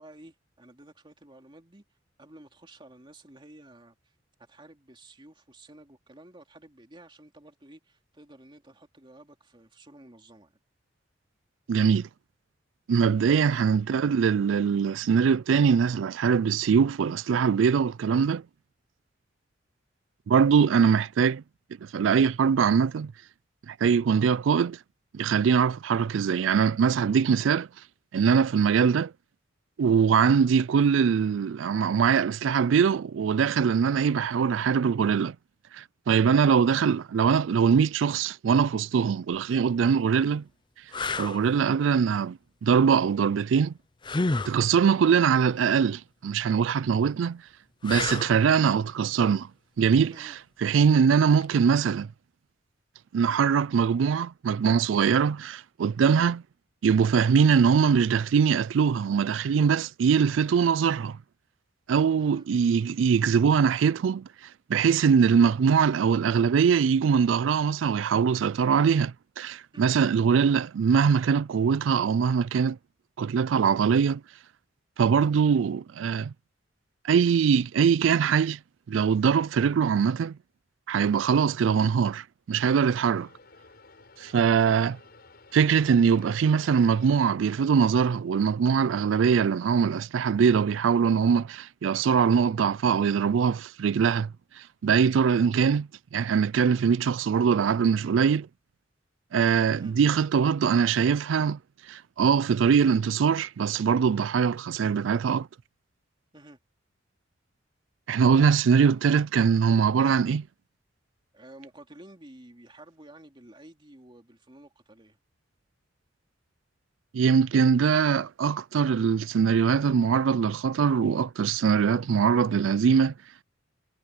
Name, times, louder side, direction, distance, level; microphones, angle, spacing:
voice 1, 0.0-1.8 2.2-4.0 4.4-10.5 50.1-50.4 62.2-62.5 69.7-70.0 99.7-100.0 106.3-106.6 111.3-115.2, right 1 dB, 25° right, 2.8 m, -51 dB
voice 2, 11.7-12.1 12.9-18.4 20.3-21.4 21.8-23.1 23.7-24.8 25.1-27.7 28.1-29.1 29.8-35.4 35.7-40.4 41.2-43.7 44.4-47.4 47.8-49.5 49.8-50.3 50.6-52.1 53.1-56.4 56.8-61.2 61.9-64.3 64.7-72.8 73.2-74.2 75.0-76.3 77.0-78.6 78.9-80.4 80.9-83.3 84.2-85.0 85.5-94.3 94.6-98.5 99.3-101.6 101.9-105.5 108.1-110.5 117.1-123.1, right 6 dB, 90° right, 0.4 m, -22 dB
sound 1, 39.3-39.5 40.2-40.3 40.9-41.4 44.0-44.6 47.8-48.4 51.4-51.6, left 3 dB, 25° left, 0.6 m, -29 dB
sound 2, 82.5-87.3, left 3 dB, 55° left, 5.6 m, -53 dB
head